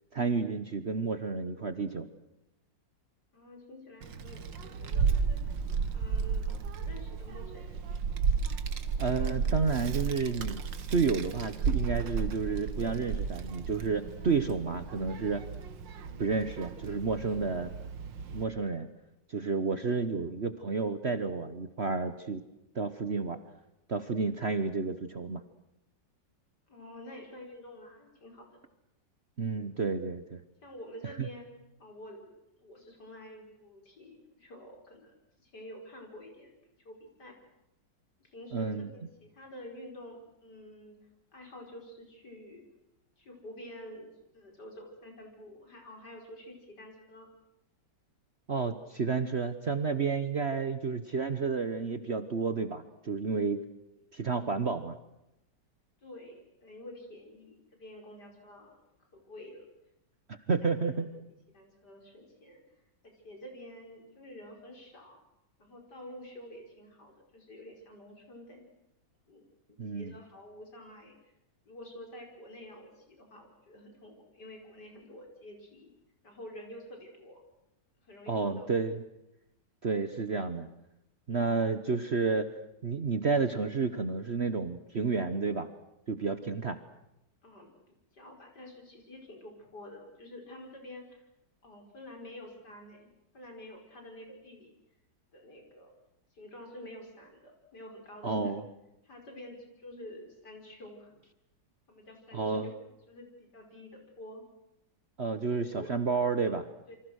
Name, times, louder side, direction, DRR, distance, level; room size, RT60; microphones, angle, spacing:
voice 1, 0.1-2.1 9.0-10.6 10.9-15.4 16.2-17.7 18.3-18.9 19.3-22.4 22.7-23.4 23.9-25.4 29.4-30.4 31.2-31.3 38.5-38.9 48.5-53.6 54.1-54.9 60.5-61.1 69.8-70.1 78.3-79.0 79.8-80.7 81.3-82.5 82.8-85.7 86.1-86.8 98.2-98.6 102.3-102.7 105.2-106.7, right 4 dB, 40° right, 10 dB, 1.2 m, -31 dB
voice 2, 3.3-5.4 5.9-6.5 6.8-7.9 26.7-28.5 30.6-31.5 31.8-36.6 36.9-37.4 38.2-41.0 41.3-42.7 43.2-47.3 56.0-58.7 59.0-59.7 60.6-61.0 61.5-62.6 63.0-65.2 65.6-68.6 69.3-71.2 71.7-75.9 76.2-77.4 78.0-78.7 81.3-81.6 87.4-91.2 91.6-93.1 93.3-94.7 95.3-95.9 96.3-98.6 99.0-101.2 101.9-104.4 105.6-106.0 106.4-106.6 106.9-107.0, left 1 dB, 60° left, 2 dB, 5.6 m, -49 dB
Child speech kid speaking, 4.0-18.4, right 6 dB, 80° right, 2.0 m, -33 dB
28.0 x 24.5 x 6.5 m, 0.88 s
omnidirectional pair, 2.0 m